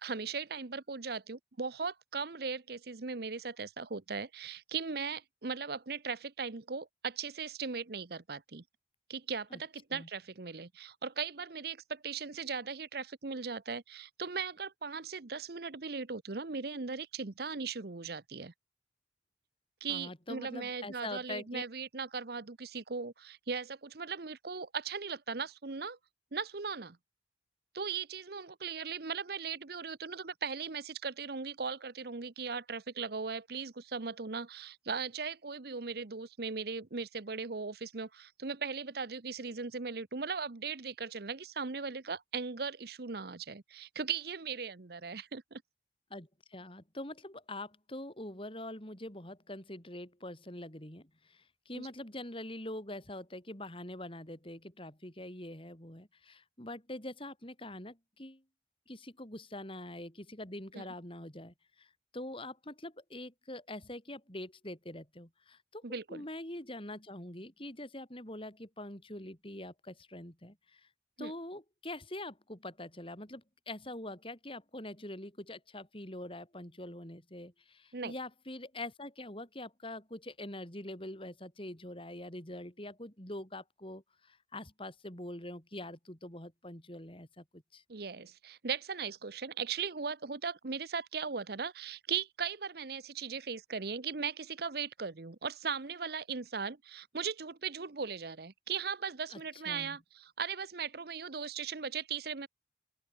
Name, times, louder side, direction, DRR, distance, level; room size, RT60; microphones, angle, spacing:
voice 1, 0.0-8.6 9.1-18.5 19.8-26.0 26.3-27.0 27.7-45.6 51.7-51.9 60.7-60.9 65.8-66.2 71.2-71.3 77.9-78.1 87.9-102.5, right 5 dB, 60° right, 0.9 m, -38 dB
voice 2, 19.9-21.6 46.1-58.4 58.9-65.8 66.1-70.9 71.2-87.8 99.3-100.0, left 1 dB, 30° left, 5.2 m, -44 dB
open air
head